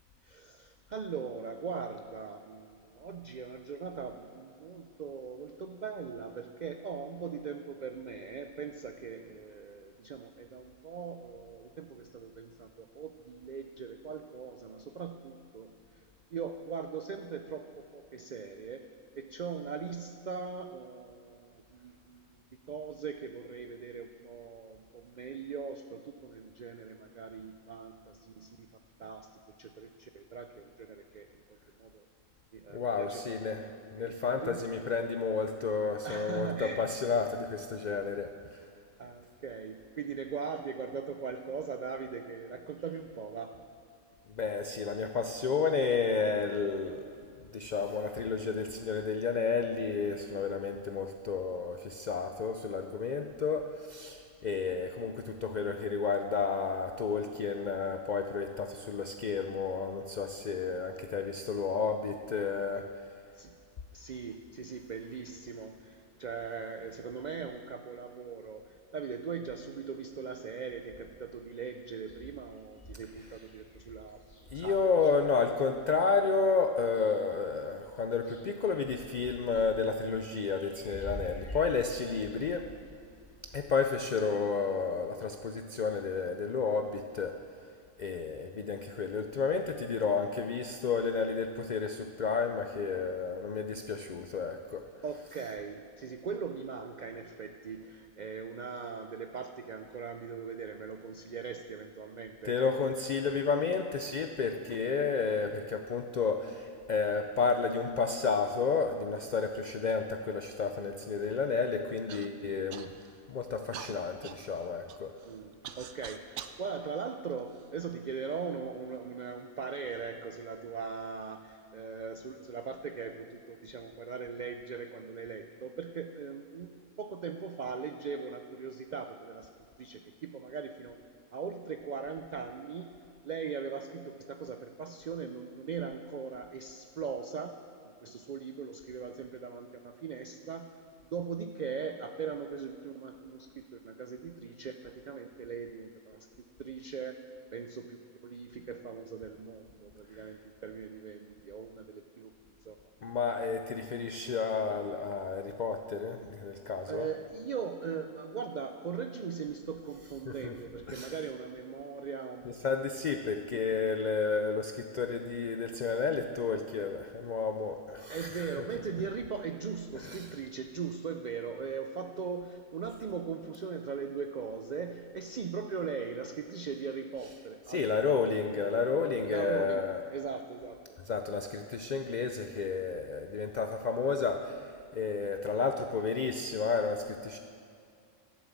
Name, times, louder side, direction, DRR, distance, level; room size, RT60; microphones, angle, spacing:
voice 1, 0.2-15.7 16.3-17.6 17.9-18.8 19.2-22.4 22.7-28.7 29.0-29.3 29.6-31.3 31.8-32.1 32.5-34.6 36.0-36.8 39.0-43.6 63.3-63.5 63.9-74.2 74.5-74.9 95.0-102.6 115.3-129.5 129.8-131.0 131.3-132.9 133.2-137.6 138.0-140.7 141.1-146.3 146.6-147.2 147.5-148.0 148.2-152.3 152.6-152.8 156.9-162.5 168.1-178.3 178.8-179.0 179.2-179.9 180.1-180.8, right 6 dB, 85° right, 6 dB, 0.4 m, -40 dB
voice 2, 32.7-38.6 44.3-47.3 47.5-62.9 74.5-82.7 83.5-87.4 88.0-94.9 102.4-112.9 113.3-115.1 153.0-157.1 160.3-160.5 160.9-161.1 162.5-168.5 170.0-170.3 177.7-180.0 181.1-187.4, left 5 dB, 85° left, 6 dB, 0.4 m, -31 dB
sound 1, 70.7-71.3 71.7-71.8 72.0-76.1 76.6-77.4 77.7-83.6, equal, 30° left, 1.5 m, -48 dB
Human voice / Cough, 112.1-112.3 112.7-113.2 113.7-116.6 117.3-118.1 118.9-119.0 119.7-120.0, right 9 dB, 65° right, 0.8 m, -46 dB
12.5 x 7.2 x 7.3 m, 2.2 s
omnidirectional pair, 1.4 m